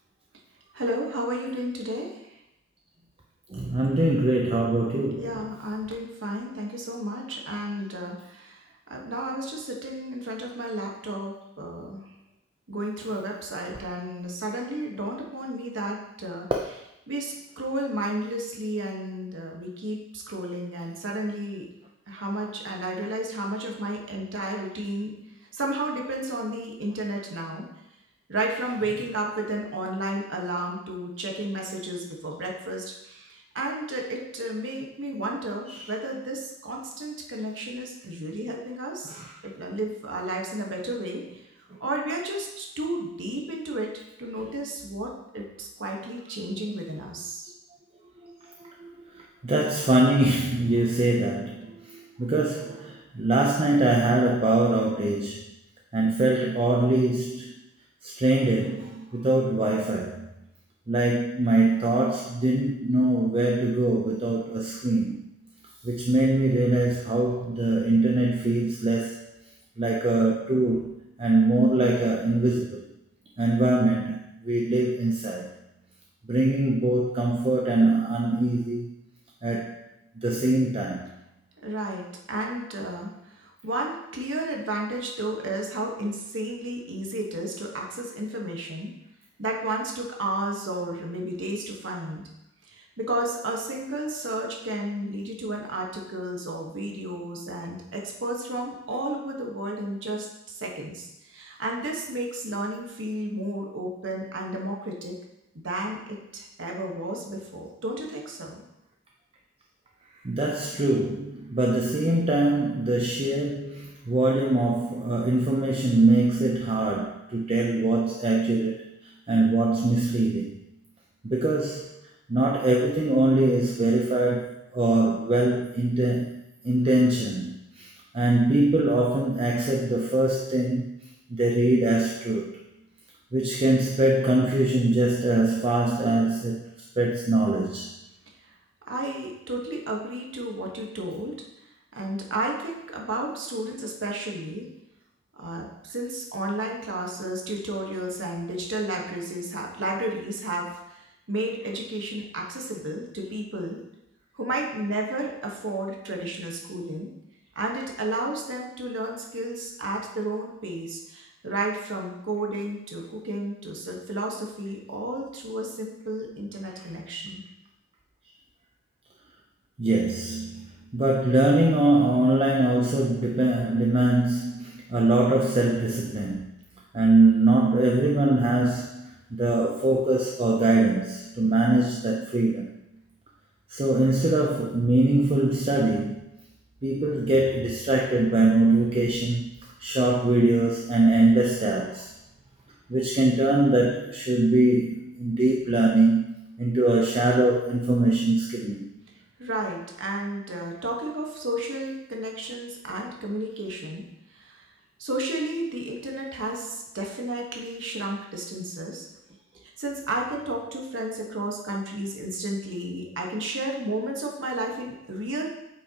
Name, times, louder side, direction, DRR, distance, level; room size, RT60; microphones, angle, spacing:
voice 1, 0.7-2.1 5.2-8.6 8.9-12.0 12.7-16.5 17.1-21.7 22.1-25.1 25.5-27.7 28.3-41.4 41.8-47.5 81.6-88.9 89.4-92.2 92.7-105.2 105.5-108.6 138.9-141.4 141.9-144.7 145.4-153.8 154.3-157.1 157.5-167.4 199.4-204.1 204.3-204.6 205.0-209.0 209.8-215.5, right 1 dB, 80° right, 0 dB, 1.3 m, -32 dB
voice 2, 3.5-5.5 13.7-13.8 28.6-29.1 35.7-35.9 39.0-39.3 48.6-48.9 49.4-55.4 55.9-57.5 58.0-60.3 60.9-65.2 65.8-69.3 69.8-72.8 73.4-74.2 74.4-75.5 76.3-78.9 79.4-79.8 80.2-81.1 110.2-118.9 119.3-120.5 121.2-121.9 122.3-126.4 126.6-127.9 128.1-130.9 131.3-132.6 133.3-136.7 137.0-137.9 169.8-170.6 170.9-176.5 176.9-182.7 183.7-186.3 186.8-189.5 189.8-192.1 192.9-198.9, right 2 dB, 30° right, 0 dB, 0.6 m, -23 dB
8.5 x 5.4 x 2.9 m, 0.84 s
head